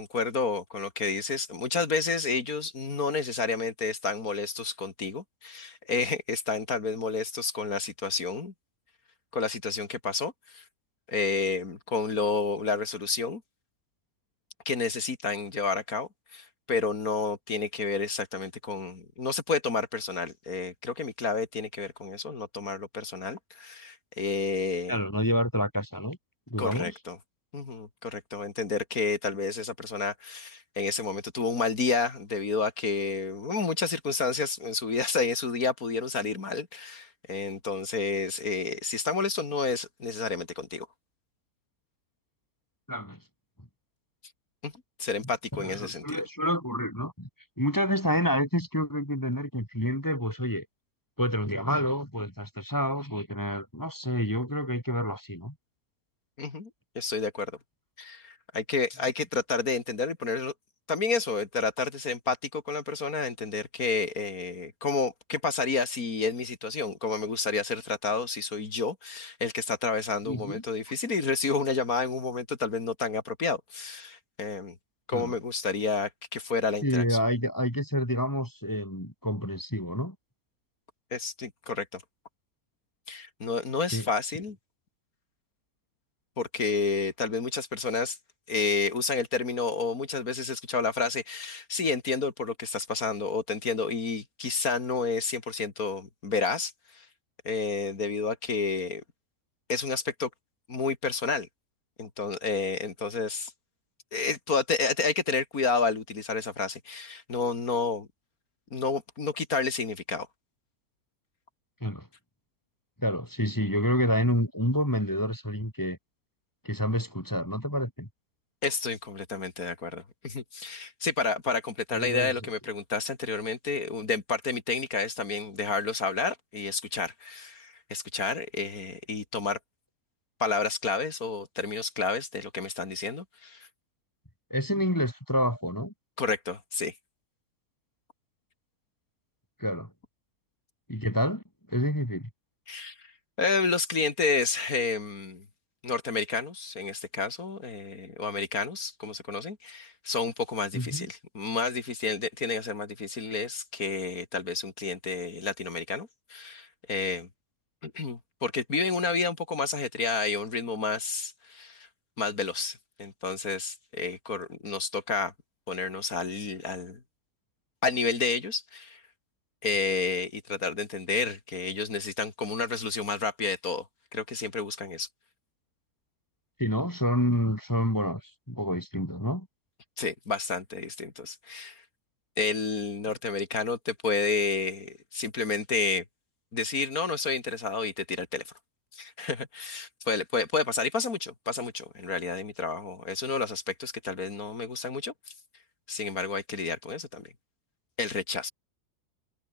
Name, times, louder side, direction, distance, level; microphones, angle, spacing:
voice 1, 0.0-8.5 9.3-10.6 11.1-13.4 14.7-24.9 26.6-27.2 27.5-40.9 44.6-44.7 45.0-46.3 56.4-56.7 56.9-57.5 58.0-60.5 60.9-74.7 75.1-77.2 81.1-82.0 83.1-84.6 86.4-88.2 88.5-97.0 97.4-99.0 99.7-100.3 100.7-101.5 102.0-103.5 104.1-108.1 108.7-110.3 118.6-129.6 130.4-133.7 136.2-136.9 142.7-142.9 143.4-145.4 145.8-157.3 157.8-161.9 162.2-165.3 165.7-167.0 167.8-169.0 169.6-173.8 174.1-175.1 180.0-181.8 182.4-186.0 186.5-188.4 188.9-195.1 195.9-197.3 198.0-198.5, left 4 dB, 65° left, 3.1 m, -30 dB
voice 2, 24.9-26.2 26.5-26.9 42.9-43.2 45.5-47.3 47.6-50.7 51.2-55.5 70.2-70.6 75.1-75.3 76.8-80.2 83.9-84.1 111.8-112.1 113.0-116.0 116.6-118.1 121.9-122.3 134.5-135.9 139.6-139.9 140.9-141.4 141.7-142.3 150.7-151.1 176.6-178.2 178.5-179.5, equal, 10° left, 7.2 m, -28 dB
omnidirectional pair, 1.7 m